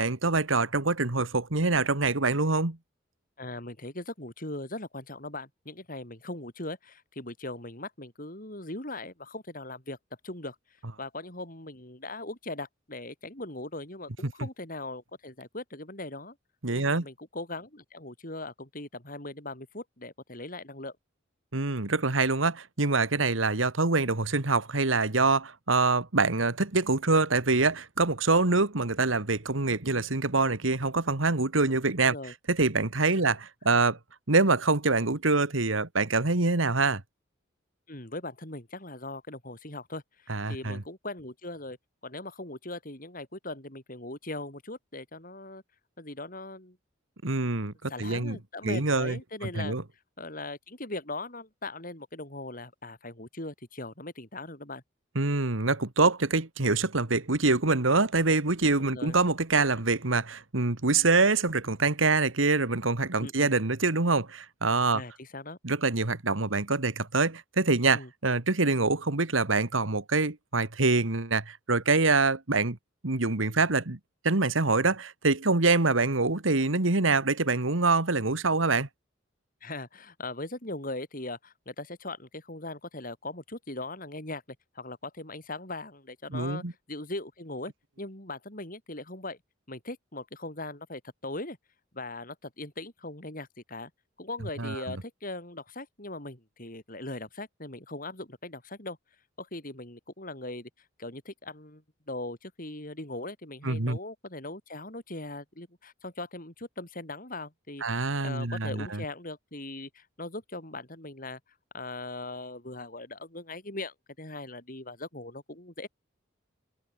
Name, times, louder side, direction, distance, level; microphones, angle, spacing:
voice 1, 0.0-2.8 14.2-14.3 16.6-17.1 21.5-32.1 32.5-33.4 33.7-34.0 34.3-37.0 40.3-40.8 47.2-48.4 48.6-49.2 49.6-49.8 55.2-65.0 65.6-72.8 73.0-74.0 74.2-78.9 86.3-86.7 94.6-94.8 103.6-104.0 107.8-109.0, right 3 dB, 80° right, 1.8 m, -25 dB
voice 2, 3.4-10.0 10.2-10.6 11.0-16.4 16.7-21.0 32.0-32.3 33.1-33.3 37.9-41.8 42.0-45.6 46.0-46.8 47.9-49.8 50.2-54.8 58.8-59.2 63.2-63.6 64.9-65.6 67.9-68.1 79.6-84.4 84.7-87.7 88.0-89.4 89.7-91.6 91.9-93.9 94.2-99.0 99.4-100.7 101.0-111.4 111.7-115.9, left 2 dB, 45° left, 7.3 m, -40 dB
head